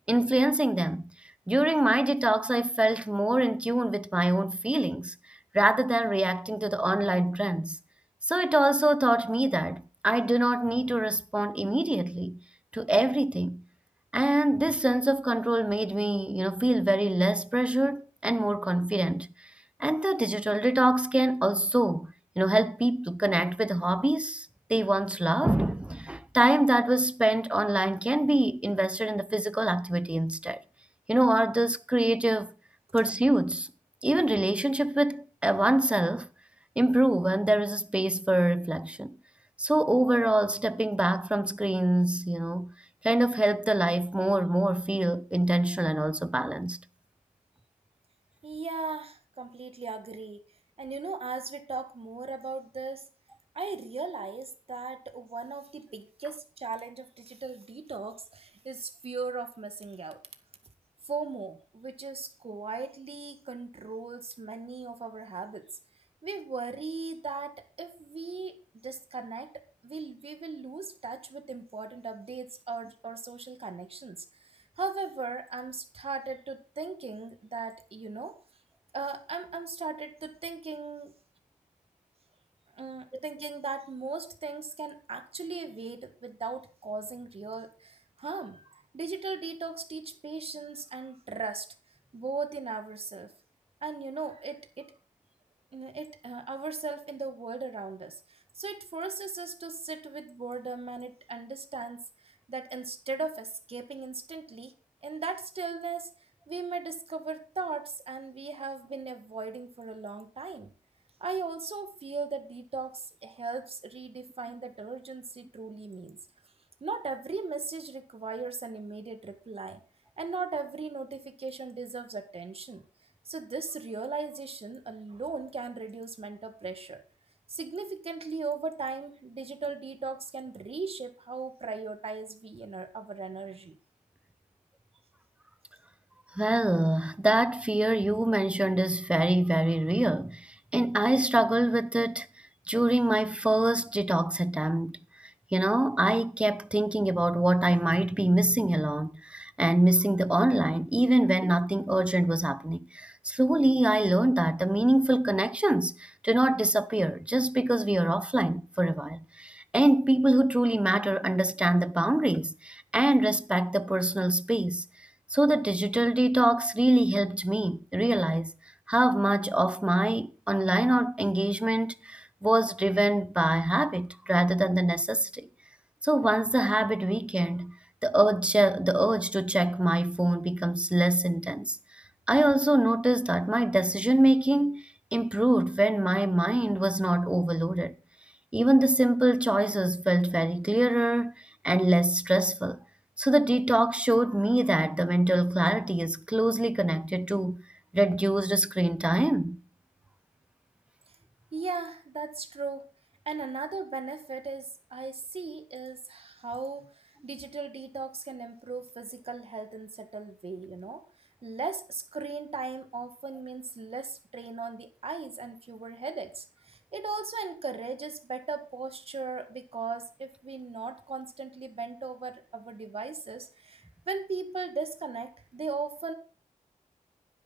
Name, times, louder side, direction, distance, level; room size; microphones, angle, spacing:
voice 1, 0.1-1.1 1.5-5.1 5.5-7.8 8.3-12.4 12.7-13.6 14.1-19.3 19.8-30.6 31.1-32.5 32.9-33.7 34.0-36.3 36.8-39.2 39.6-42.7 43.0-46.8 136.4-142.3 142.7-144.9 145.2-164.8 165.3-168.5 168.9-175.5 176.0-177.8 178.0-181.8 182.3-187.9 188.5-191.3 191.6-192.8 193.2-197.6 197.9-199.6, right 1 dB, 10° right, 0.6 m, -25 dB
voice 2, 48.4-50.4 50.8-53.0 53.5-60.2 61.1-65.7 66.2-68.6 68.8-78.4 78.9-81.1 82.7-91.7 92.1-93.3 93.8-94.9 95.7-104.7 105.0-106.1 106.5-110.7 111.2-116.2 116.8-119.8 120.2-122.8 123.3-127.0 127.5-133.8 201.5-202.8 203.3-226.1, right 4 dB, 45° right, 1.9 m, -38 dB
12.0 x 10.0 x 4.0 m
wide cardioid pair, 135°, 14 cm